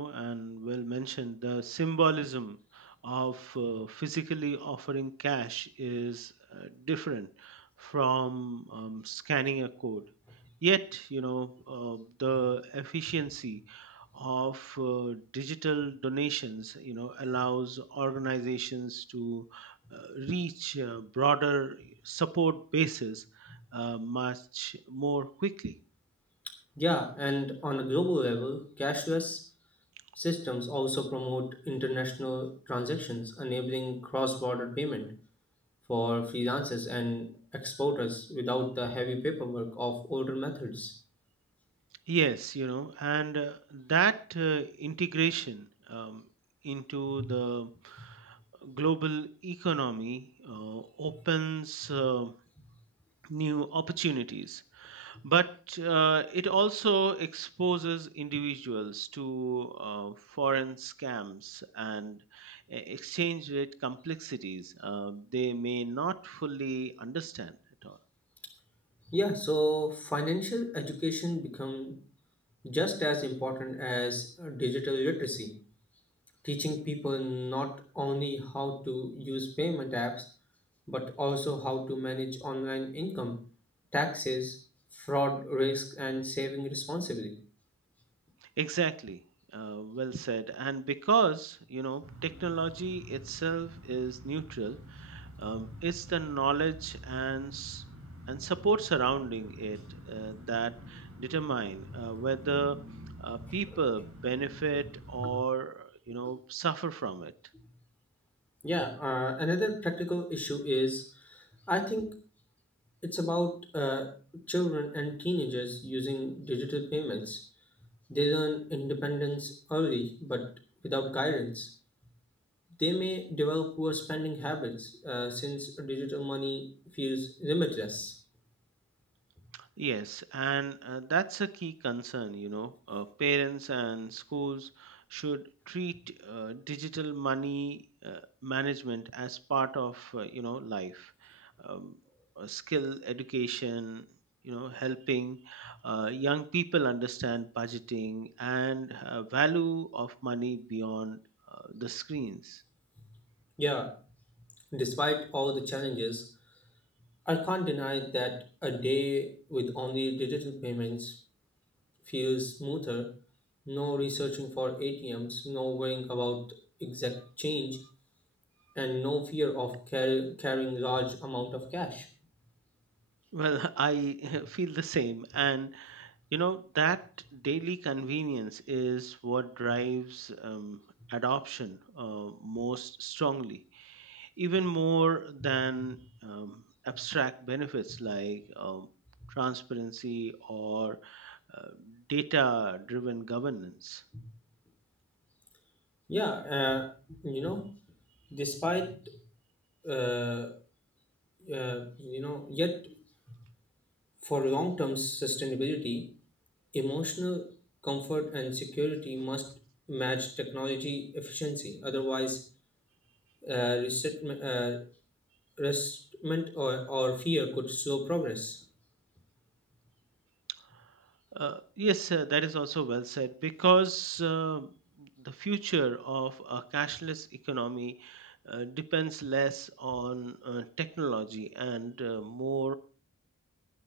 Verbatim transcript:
and well mentioned, the symbolism of uh, physically offering cash is uh, different from um, scanning a code. Yet, you know, uh, the efficiency of uh, digital donations, you know, allows organizations to uh, reach uh, broader support bases uh, much more quickly. Yeah, and on a global level, cashless systems also promote international transactions, enabling cross border payment for freelancers and exporters without the heavy paperwork of older methods. Yes, you know, and uh, that uh, integration um, into the global economy uh, opens uh, new opportunities, but uh, it also exposes individuals to uh, foreign scams and uh, exchange rate complexities uh, they may not fully understand at all. Yeah, so financial education become just as important as uh, digital literacy, teaching people not only how to use payment apps but also how to manage online income, taxes, fraud risk, and saving responsibly. Exactly. Uh, well said. And because, you know, technology itself is neutral, um, it's the knowledge and s- and support surrounding it uh, that determine uh, whether uh, people benefit or, you know, suffer from it. Yeah, uh, another practical issue is I think it's about uh, children and teenagers using digital payments. They learn independence early, but without guidance. They may develop poor spending habits uh, since digital money feels limitless. Yes, and uh, that's a key concern. You know, uh, parents and schools should treat uh, digital money uh, management as part of uh, you know life, um, uh, skill education. You know, helping uh, young people understand budgeting and uh, value of money beyond uh, the screens. Yeah, despite all the challenges, I can't deny that a day with only digital payments feels smoother. No researching for A T Ms, no worrying about exact change, and no fear of carry, carrying large amount of cash. Well, I feel the same, and you know that daily convenience is what drives um, adoption uh, most strongly, even more than um, abstract benefits like um, transparency or uh, data driven governance. Yeah, uh, you know, despite uh, uh, you know, yet for long-term sustainability, emotional comfort and security must match technology efficiency. Otherwise, uh, resentment, uh, resentment or, or fear could slow progress. Uh, yes, uh, that is also well said because uh, the future of a cashless economy uh, depends less on uh, technology and uh, more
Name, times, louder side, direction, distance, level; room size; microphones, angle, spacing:
voice 1, 0.0-10.0 10.6-25.7 42.1-46.2 46.6-52.3 53.3-67.5 67.8-68.0 88.6-89.2 89.5-97.8 98.3-99.8 100.1-102.8 103.2-107.3 129.8-135.9 136.2-141.9 142.4-144.0 144.4-151.2 151.5-152.6 173.3-177.0 177.3-180.8 181.1-186.0 186.2-188.9 189.4-194.0 221.3-224.7 225.0-232.8, right 5 dB, 65° right, 0.6 m, -32 dB
voice 2, 26.8-29.4 30.1-35.1 35.9-37.3 37.5-40.9 47.2-47.3 69.1-71.9 72.6-75.5 76.4-77.7 77.9-80.2 80.9-83.3 83.9-84.6 84.9-87.3 95.4-95.6 103.5-103.6 105.2-105.3 108.6-112.1 113.0-114.1 114.5-117.4 118.1-120.4 120.8-121.7 122.8-126.6 126.9-128.1 153.6-153.9 154.7-156.2 157.3-158.3 158.6-161.1 162.1-163.1 163.7-166.4 166.8-167.8 168.7-172.1 194.1-194.2 196.1-197.6 198.3-199.1 199.8-200.5 201.4-202.9 204.2-206.0 206.7-207.4 207.8-209.4 209.9-212.4 213.4-214.8 215.6-218.6, left 1 dB, 5° left, 3.1 m, -32 dB
sound 1, 92.0-105.2, equal, 80° right, 6.0 m, -48 dB
19.0 x 11.0 x 4.4 m
head